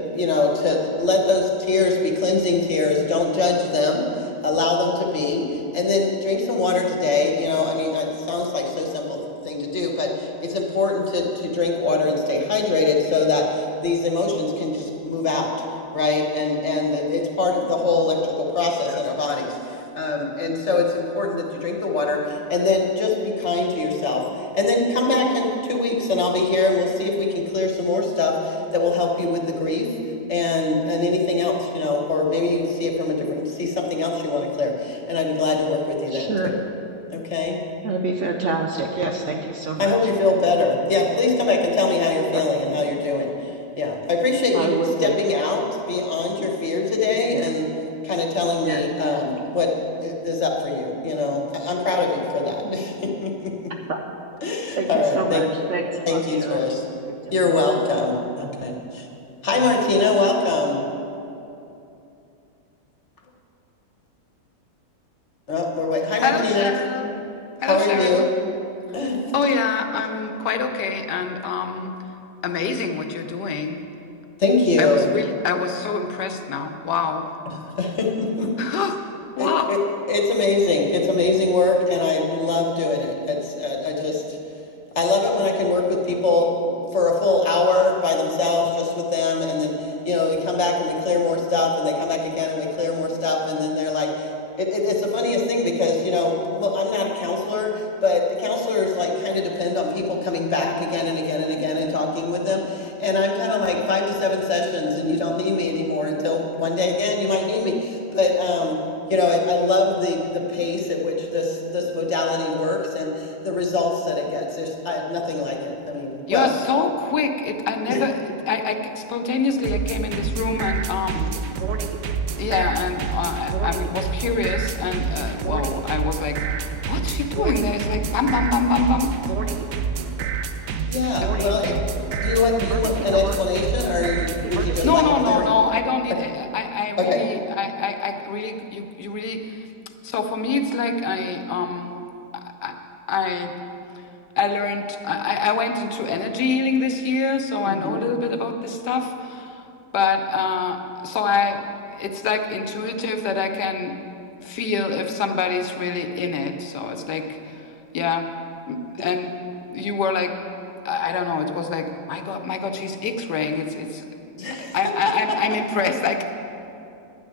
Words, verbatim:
you know, to let those tears be cleansing tears. Don't judge them. Allow them to be. And then drink some water today. You know, I mean, it sounds like so simple thing to do, but it's important to, to drink water and stay hydrated so that these emotions can just move out, right? And, and it's part of the whole electrical process in our bodies. Um, and so it's important that you drink the water, and then just be kind to yourself. And then come back in two weeks, and I'll be here, and we'll see if we can clear some more stuff that will help you with the grief and, and anything else, you know, or maybe you can see it from a different, see something else you want to clear. And I'd be glad to work with you then. Sure. Okay? That would be fantastic. Yes, thank you so much. I hope you feel better. Yeah, please come back and tell me how you're feeling and how you're doing. Yeah, I appreciate you stepping out beyond your fear today and kind of telling me um, what is up for you. You know, I'm proud of you for that. Thank you right, so thank, much. Thanks. Thank you, Joyce. You're welcome. Okay. Hi, Martina. Welcome. Oh, we're waiting. Hi, Martina. How are you? Oh yeah, I'm quite okay, and um, amazing what you're doing. Thank you. I was really, I was so impressed now. Wow. Wow. It, it, it's amazing. It's amazing work, and I love doing it. It's uh, I just I love it when I can work with people for a full hour by themselves, just with them, and then you know we come back and we clear more stuff, and they come back again and we clear more stuff, and then they're like, it, it, it's the funniest thing because you know well, I'm not a counselor, but the counselors like kind of depend on people coming back again and again and again and talking with them, and I'm kind of like five to seven sessions, and you don't need me anymore until one day again you might need me, but. um You know, I, I love the, the pace at which this, this modality works and the results that it gets. There's I, nothing like it. I mean, you well, are so quick. It, I never, I, I spontaneously I came in this room and um, yeah, and uh, I was curious and uh, well, I was like, what's she doing there? It's like bam, bam, bam, bam, bam. Yeah. Well, do you want, do you want an explanation, or you, you just no, like no, no, no. I don't need it. I, I really, okay. I, I, I really, you, you really. So for me, it's like I, um, I, I, I learned. I, I went into energy healing this year, so I know a little bit about this stuff. But uh, so I, it's like intuitive that I can feel if somebody's really in it. So it's like, yeah, and you were like. I don't know. It was like, my God, my God, she's X-raying. It's, it's. I, I, I'm impressed. Like,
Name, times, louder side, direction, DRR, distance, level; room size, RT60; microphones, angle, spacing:
voice 1, 0.0-9.2 9.4-15.5 15.9-29.9 30.3-36.5 37.1-37.6 39.8-47.7 48.0-49.7 50.0-53.7 54.4-55.4 56.1-56.8 57.3-59.1 59.4-60.8 65.5-66.7 67.6-68.2 68.9-69.2 74.4-75.1 77.7-78.5 79.4-79.8 80.1-84.2 84.9-94.3 94.6-108.8 109.1-116.5 117.9-118.0 121.1-121.3 130.9-135.5 137.0-137.2 147.7-148.0 164.4-164.7, left 3 dB, 45° left, 1 dB, 1.4 m, -22 dB
voice 2, 36.1-36.5 37.8-39.9 42.3-42.4 44.5-45.2 47.3-47.5 48.6-48.8 52.6-52.8 53.9-54.0 54.7-56.6 57.4-57.7 58.4-58.6 59.5-59.7, right 3 dB, 60° right, 2 dB, 0.8 m, -27 dB
voice 3, 66.2-67.2 67.6-68.3 69.3-72.0 72.4-73.8 74.8-77.3 78.6-79.0 79.4-79.7 116.3-118.2 118.5-121.6 122.4-126.4 126.8-129.4 131.2-131.8 134.8-139.7 140.0-142.0 142.3-142.8 143.1-143.5 144.4-149.6 149.9-151.6 151.9-153.9 154.4-157.5 157.9-158.3 158.7-159.3 159.7-160.3 160.8-164.0 164.6-166.2, left 5 dB, 80° left, 7 dB, 1.4 m, -25 dB
sound 1, 119.6-135.0, right 5 dB, 80° right, 1.3 m, -27 dB
11.0 x 6.3 x 8.8 m, 2.7 s
omnidirectional pair, 1.8 m